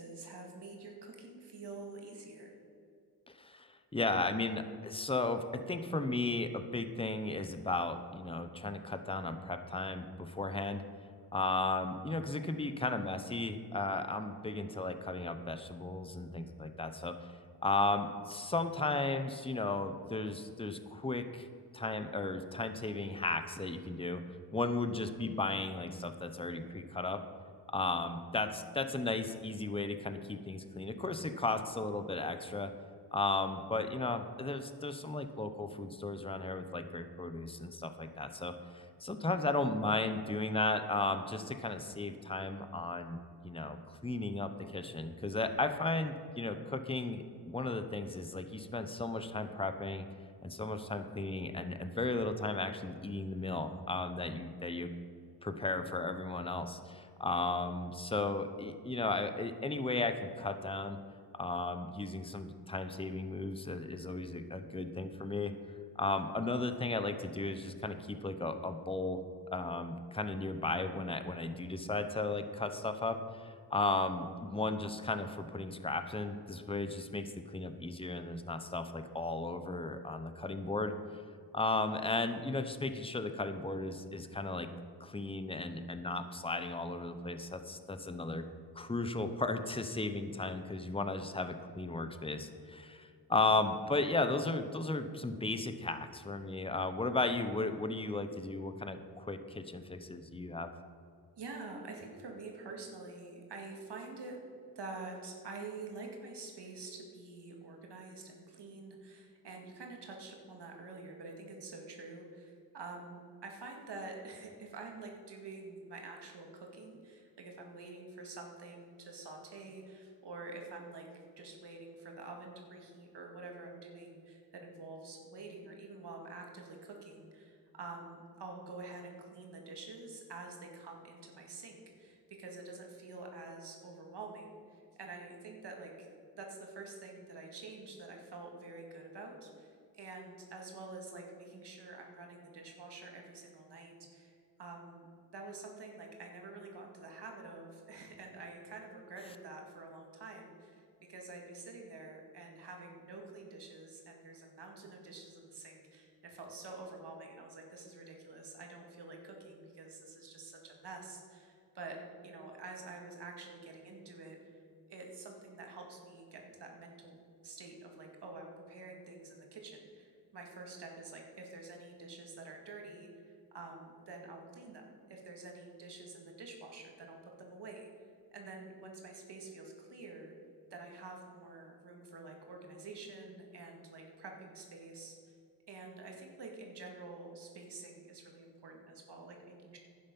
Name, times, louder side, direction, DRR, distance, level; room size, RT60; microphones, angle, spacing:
voice 1, 0.0-2.6 101.4-104.4 104.8-121.1 121.4-136.1 136.3-162.0 162.2-164.6 164.9-180.3 180.7-185.3 185.7-189.8, right 3 dB, 75° right, 1 dB, 2.1 m, -48 dB
voice 2, 3.3-10.8 11.3-17.1 17.6-21.5 21.7-24.2 24.5-27.2 27.7-32.7 33.1-43.2 43.4-50.1 50.4-54.9 55.4-61.0 61.4-65.5 65.9-69.2 69.5-80.9 81.5-84.7 85.0-88.4 88.7-100.7, left 2 dB, 15° left, 9 dB, 0.9 m, -35 dB
11.5 x 9.4 x 5.5 m, 2.4 s
cardioid pair, 80°, 41 cm